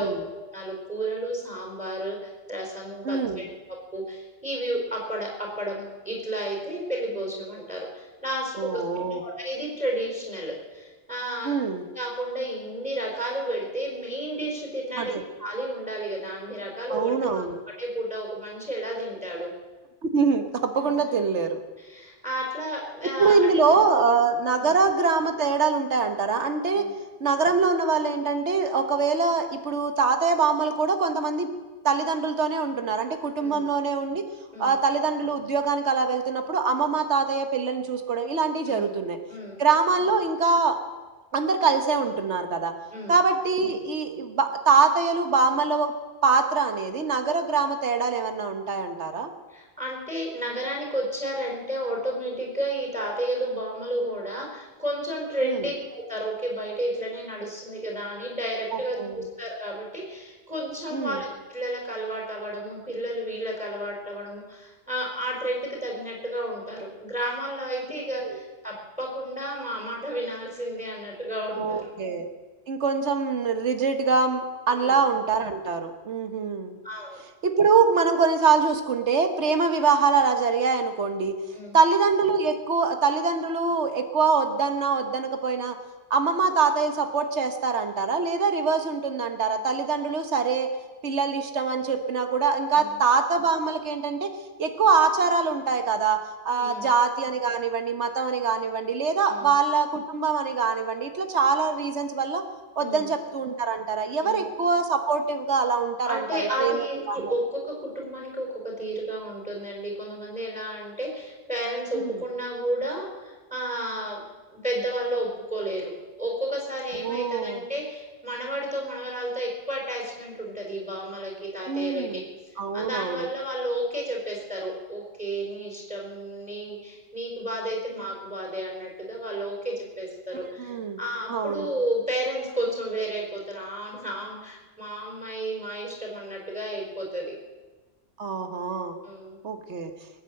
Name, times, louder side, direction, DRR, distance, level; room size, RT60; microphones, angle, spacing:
voice 1, 0.4-3.2 3.9-8.8 9.1-11.6 11.9-17.4 17.8-19.5 20.8-21.0 21.8-24.0 24.5-24.7 26.7-26.9 33.4-33.7 34.5-34.7 38.7-38.9 39.3-39.6 42.9-43.2 49.5-71.9 74.7-74.9 76.8-77.2 81.5-81.8 92.7-93.0 96.6-96.9 99.3-99.5 102.8-103.1 104.2-104.5 106.0-114.2 114.5-122.2 122.7-137.3 139.0-139.4, right 1 dB, 5° right, -1 dB, 4.4 m, -32 dB
voice 2, 3.0-3.4 8.6-9.2 11.4-11.8 15.0-15.2 16.9-17.5 20.0-21.6 23.2-26.9 27.2-31.5 31.8-34.2 34.6-39.2 39.6-40.8 41.3-42.7 43.1-45.9 46.2-49.3 55.4-55.6 58.7-59.2 60.9-61.2 68.1-68.4 71.5-72.3 72.7-76.7 77.4-81.4 81.7-85.7 86.1-90.7 91.0-94.3 94.6-102.4 102.8-107.4 111.9-112.2 116.9-117.6 121.7-122.2 122.6-123.2 130.3-131.0 131.3-131.7 138.2-139.0 139.4-139.9, right 5 dB, 85° right, 8 dB, 1.5 m, -24 dB
20.5 x 9.1 x 7.8 m, 1.3 s
omnidirectional pair, 1.1 m